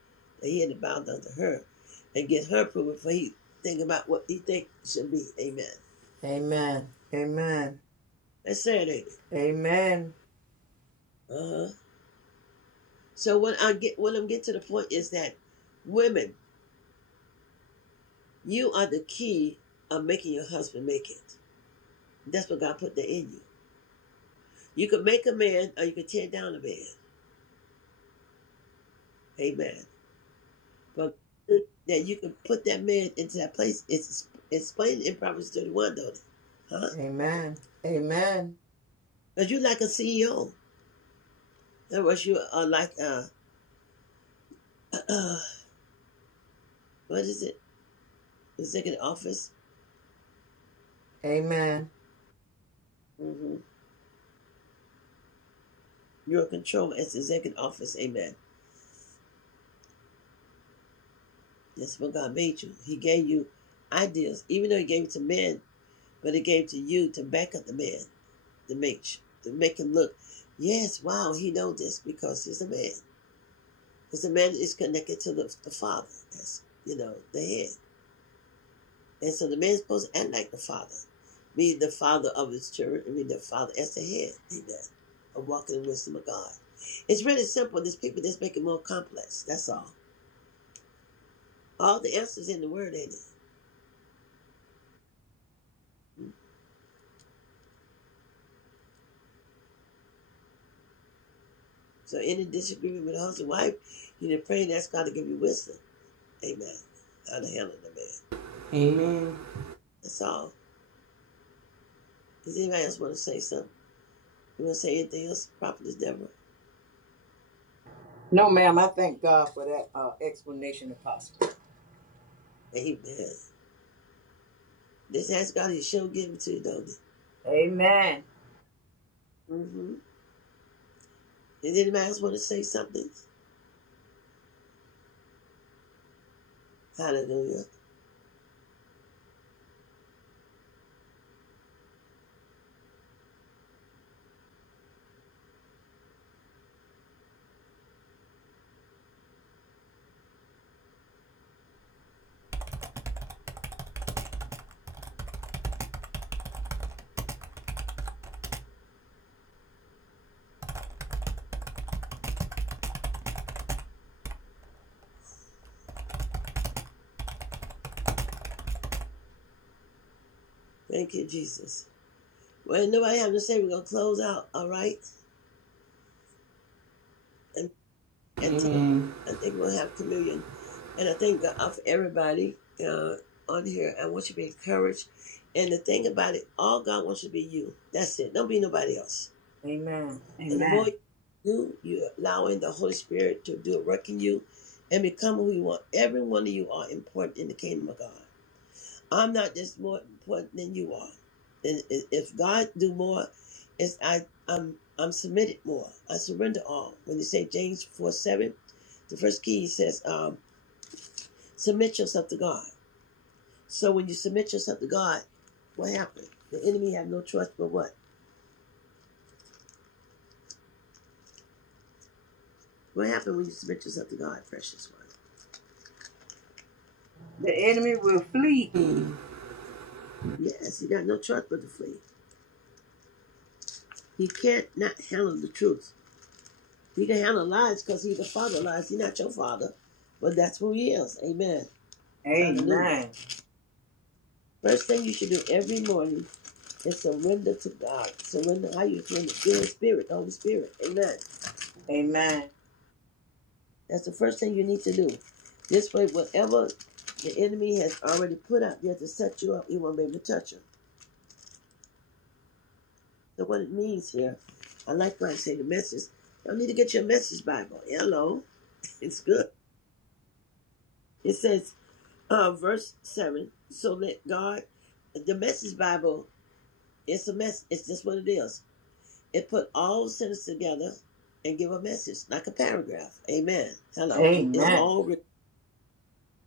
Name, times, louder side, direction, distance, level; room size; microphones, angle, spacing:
voice 1, 0.4-1.6 2.1-3.3 3.6-5.8 8.4-9.1 11.3-11.7 13.2-15.3 15.8-16.3 18.4-19.5 19.9-21.2 22.3-23.4 24.8-26.9 29.4-29.8 30.9-31.1 31.5-31.6 31.9-34.2 34.5-36.2 36.7-37.0 39.4-40.5 41.9-43.3 44.9-45.6 47.1-47.5 48.6-49.5 53.2-53.6 56.3-58.3 61.8-63.5 63.9-65.6 66.2-68.1 68.7-69.2 69.4-73.0 74.1-76.0 76.3-76.6 76.9-77.7 79.2-81.0 81.5-84.9 85.3-89.9 91.8-93.2 96.2-96.3 102.1-105.8 106.4-106.8 107.3-108.2 110.0-110.5 112.5-113.7 114.6-116.3 122.7-123.4 125.1-127.0 129.5-130.0 131.6-133.1 137.0-137.7 170.9-171.8 172.7-175.1 177.5-177.7 178.4-178.7 179.3-180.4 181.0-183.2 183.5-189.3 190.5-190.9 191.4-194.4 194.9-198.2 198.8-201.1 201.6-203.3 203.5-208.5 209.1-210.4 210.9-211.3 211.6-212.7 213.7-215.2 215.8-217.9 222.9-225.1 226.0-226.1 230.4-232.0 233.7-233.8 234.2-235.9 237.0-239.7 240.2-241.7 242.4-243.4 244.6-246.4 246.6-251.7 252.3-252.4 253.9-255.2 255.7-256.7 257.1-260.6 263.4-264.4 264.7-266.1 266.4-268.4 268.8-269.5 271.2-271.7 272.3-274.6 275.1-276.2 277.1-278.6 279.3-281.0 281.4-284.3 284.5-285.2, left 6 dB, 45° left, 0.4 m, -29 dB
voice 2, 6.2-7.8 9.3-10.1 36.9-37.6 37.8-38.5 51.2-51.9 117.9-121.5 127.4-128.2 189.6-190.8 227.2-228.7 242.2-243.1 251.9-252.5 284.1-284.9, right 2 dB, 25° right, 1.3 m, -25 dB
voice 3, 108.3-109.7 178.4-179.6 180.1-181.1 228.7-230.4, right 7 dB, 60° right, 0.5 m, -29 dB
Computer keyboard, 152.5-158.8 160.6-169.3, right 2 dB, 10° right, 0.5 m, -35 dB
3.9 x 3.0 x 2.9 m
wide cardioid pair, 115°, 32 cm